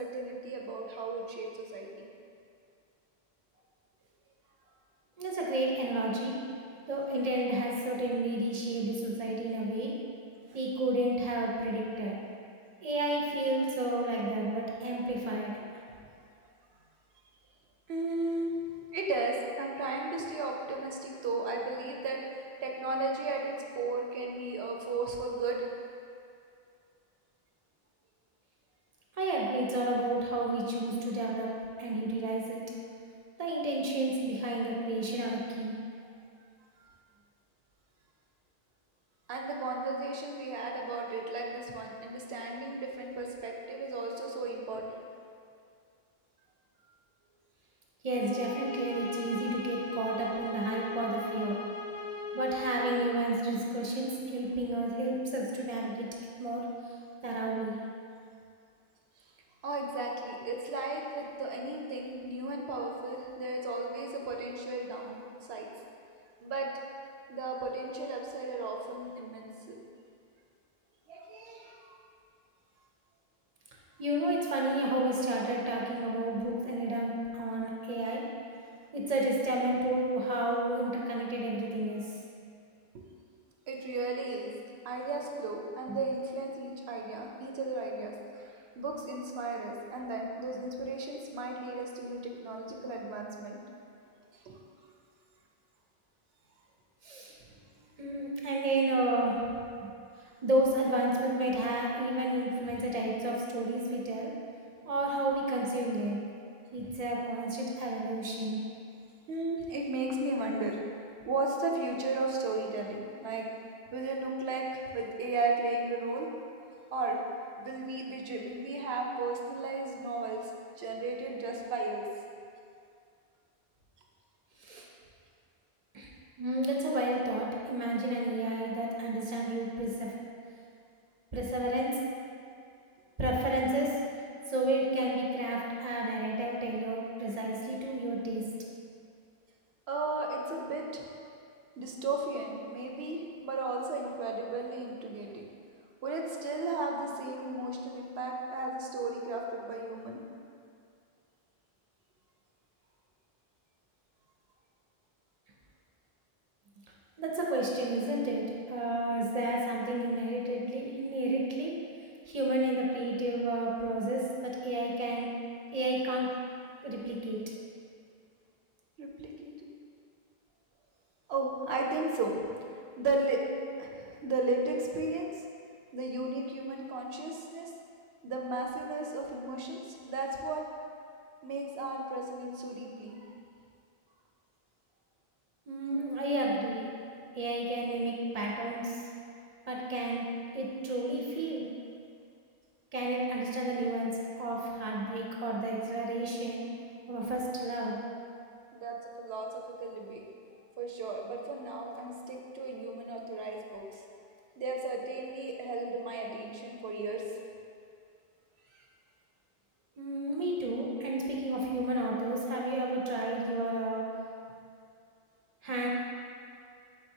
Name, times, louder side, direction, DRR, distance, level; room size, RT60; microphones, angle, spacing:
voice 1, 0.0-2.0 17.9-18.6 18.9-25.7 36.8-36.9 39.3-45.0 59.6-65.2 65.5-65.7 66.4-66.7 67.3-69.8 71.1-72.0 82.9-83.0 83.7-84.5 84.8-93.6 94.4-94.6 106.8-106.9 109.3-110.8 111.3-113.5 113.9-116.3 116.9-117.2 117.6-120.5 120.8-122.0 139.9-141.0 141.8-145.5 146.0-150.2 169.0-169.5 171.3-172.4 173.0-173.4 173.8-175.4 175.9-177.7 178.2-180.6 181.4-183.3 198.7-200.2 200.8-204.0 204.6-207.2 208.7-208.8, right 3 dB, 90° right, 1 dB, 0.8 m, -35 dB
voice 2, 5.2-6.4 6.9-9.9 10.5-12.2 12.8-15.6 29.2-32.6 33.4-35.7 48.0-51.6 52.3-56.1 56.4-56.7 57.2-57.7 74.0-78.2 78.9-82.0 85.9-86.0 97.0-97.3 98.0-99.5 100.4-104.3 104.9-106.2 106.7-108.6 124.6-124.9 125.9-126.1 126.4-130.1 131.3-132.0 133.2-134.0 134.5-138.4 157.2-161.7 162.3-165.3 165.7-166.3 166.8-167.4 185.7-186.9 187.4-189.0 189.7-190.3 190.5-191.7 192.9-196.6 197.1-198.0 210.0-214.1 215.6-215.9, right 1 dB, 45° right, -2 dB, 0.5 m, -31 dB
sound 1, 48.1-53.1, left 3 dB, 80° left, 0.8 m, -39 dB
4.4 x 3.9 x 2.7 m, 2.3 s
omnidirectional pair, 1.0 m